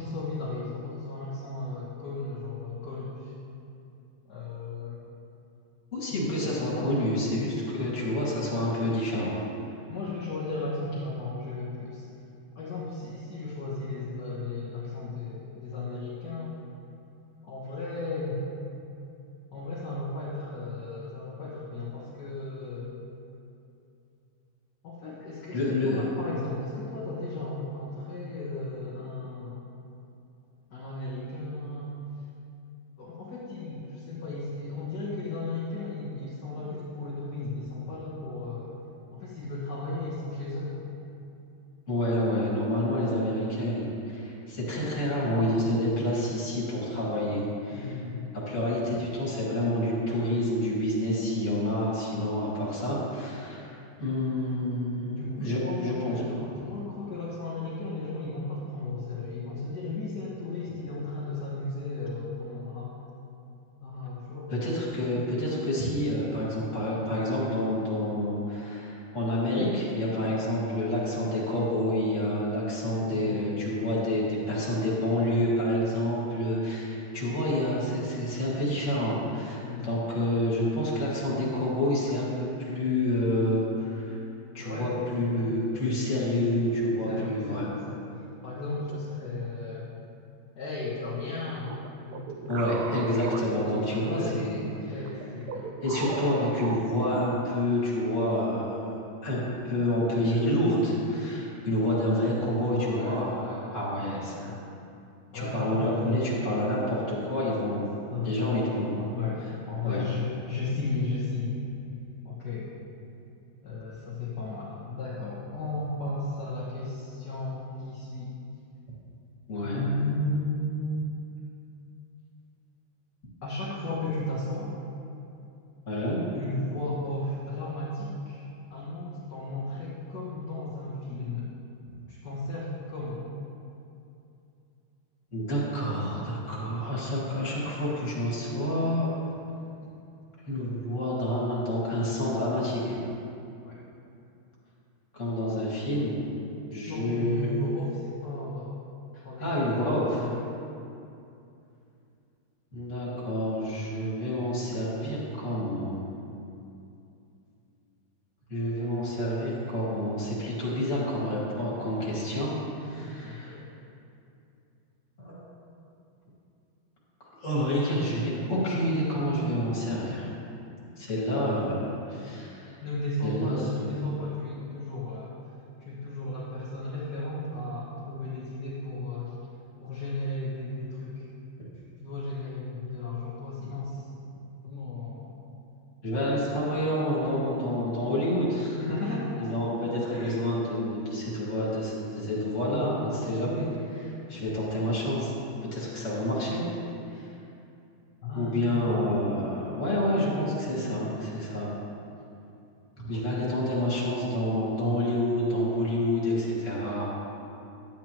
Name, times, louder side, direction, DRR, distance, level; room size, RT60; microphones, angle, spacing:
voice 1, 0.0-3.3 4.3-5.0 6.1-6.3 7.1-7.2 7.6-7.7 9.9-12.1 12.6-16.5 17.5-18.4 19.5-22.9 24.8-29.7 30.7-31.9 33.0-38.7 39.1-40.8 47.7-48.3 55.0-62.9 63.8-64.5 73.0-73.5 79.6-80.2 80.5-80.6 84.6-86.1 87.1-88.0 88.4-89.9 90.6-91.8 92.1-92.4 92.8-92.9 93.6-95.7 102.7-104.1 104.4-104.6 105.3-106.2 108.1-108.6 108.9-111.6 112.3-112.7 113.6-118.3 119.6-121.1 123.4-124.7 126.3-131.4 132.1-133.2 143.6-143.8 146.9-148.7 149.2-150.4 163.0-163.7 172.8-175.4 175.8-179.3 179.8-181.2 181.7-184.0 184.6-185.4 186.2-186.4 188.8-189.5 190.1-190.4 198.2-199.0 203.0-203.4, left 2 dB, 55° left, -7 dB, 1.8 m, -35 dB
voice 2, 5.9-9.3 25.5-26.0 41.9-47.9 48.5-53.7 54.0-56.2 64.5-84.2 84.5-87.7 92.5-94.6 95.8-104.5 105.3-107.9 108.2-109.1 109.8-110.0 119.5-119.8 125.9-126.2 135.3-139.1 140.5-143.0 145.1-146.2 146.7-147.5 149.4-150.3 152.7-156.1 158.5-163.6 165.2-165.4 167.4-170.3 171.0-172.8 173.2-173.6 173.8-174.0 186.0-188.8 189.4-195.3 195.7-196.6 197.1-197.2 198.3-201.7 203.1-207.0, left 1 dB, 35° left, -7 dB, 2.6 m, -28 dB
sound 1, 91.6-94.4 95.0-97.7, right 5 dB, 75° right, 0.9 m, -37 dB
12.0 x 9.0 x 3.0 m, 2.6 s
omnidirectional pair, 2.3 m